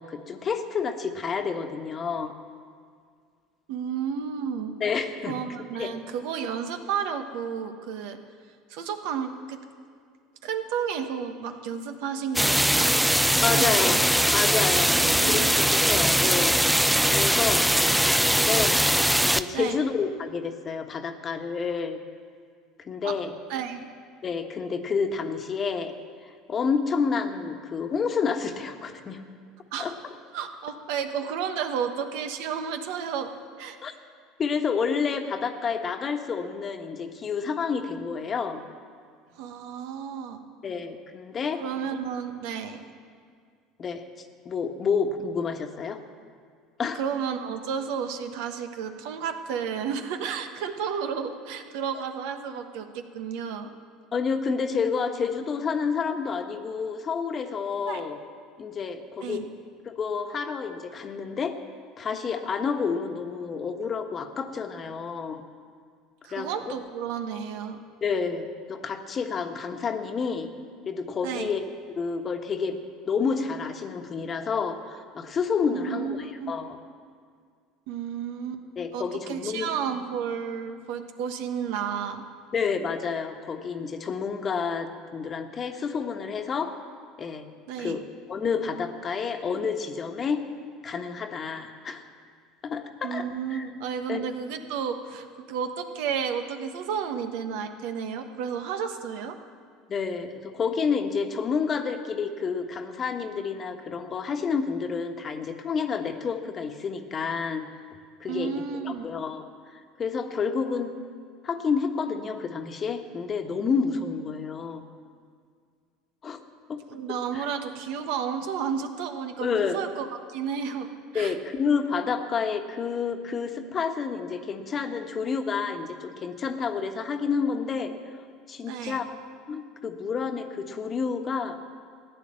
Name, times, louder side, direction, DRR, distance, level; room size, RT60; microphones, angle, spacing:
voice 1, 0.0-2.3 4.8-5.3 5.8-5.9 13.4-14.0 14.3-16.6 17.1-17.7 18.0-18.8 19.2-22.0 22.8-23.3 24.2-25.9 26.2-29.2 29.8-29.9 33.8-33.9 34.4-38.6 40.6-41.6 43.8-46.0 46.8-47.0 54.1-58.2 58.6-59.4 59.8-61.5 62.0-65.4 66.3-66.5 68.0-70.5 70.8-71.6 71.9-72.8 73.0-76.8 78.8-79.7 82.5-86.7 87.2-87.4 87.8-90.4 90.8-92.0 92.6-93.7 94.1-94.3 99.9-107.7 108.2-109.4 109.7-110.9 111.4-114.8 116.2-116.4 116.7-116.8 117.3-117.5 119.4-119.8 121.1-128.2 128.5-129.0 129.5-131.6, left 5 dB, 35° left, 6 dB, 1.3 m, -29 dB
voice 2, 3.7-4.7 5.3-8.2 8.7-9.6 10.4-12.9 13.4-14.0 15.0-15.6 19.5-19.8 23.0-23.1 23.5-23.9 29.7-29.9 30.3-33.8 39.4-40.4 41.6-42.9 46.9-53.7 57.9-58.0 59.2-59.5 66.2-67.8 71.2-71.5 75.7-76.5 77.9-78.6 78.9-79.0 79.3-82.2 87.7-88.0 93.0-99.4 108.3-109.1 116.9-121.3 128.6-129.0, right 7 dB, 70° right, 6 dB, 1.2 m, -32 dB
sound 1, 12.4-19.4, equal, 5° right, 0.5 m, -21 dB
15.0 x 9.7 x 7.6 m, 2.1 s
hypercardioid pair, 85°, 0 cm